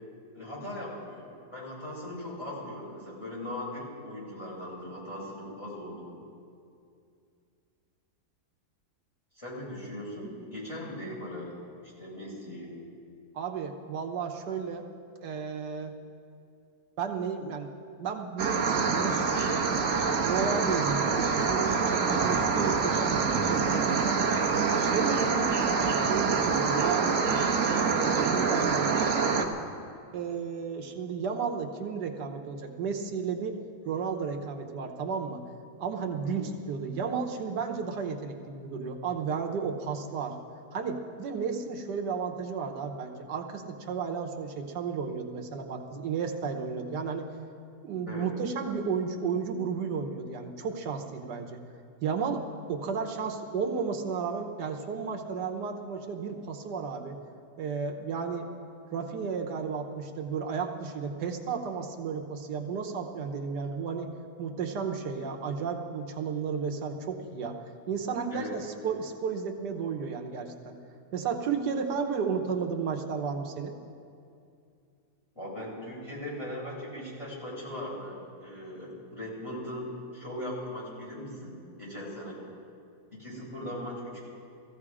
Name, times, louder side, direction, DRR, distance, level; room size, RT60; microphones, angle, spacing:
voice 1, 0.3-6.2 9.3-12.8 36.2-36.4 48.1-48.3 68.3-68.5 75.4-79.9 80.1-82.4 83.1-84.3, left 1 dB, 20° left, -6 dB, 5.2 m, -39 dB
voice 2, 13.3-14.8 15.2-15.9 17.0-17.7 18.0-19.7 20.2-23.6 24.4-27.2 27.6-28.9 30.1-33.6 33.8-35.4 35.8-40.4 40.7-47.3 47.8-51.6 52.0-52.4 52.7-57.2 57.6-58.5 58.9-64.1 64.4-67.6 67.9-70.7 71.1-73.8, right 6 dB, 90° right, 3 dB, 1.6 m, -33 dB
sound 1, 18.4-29.5, right 5 dB, 55° right, 1.5 m, -26 dB
17.0 x 15.0 x 4.9 m, 2.4 s
omnidirectional pair, 1.7 m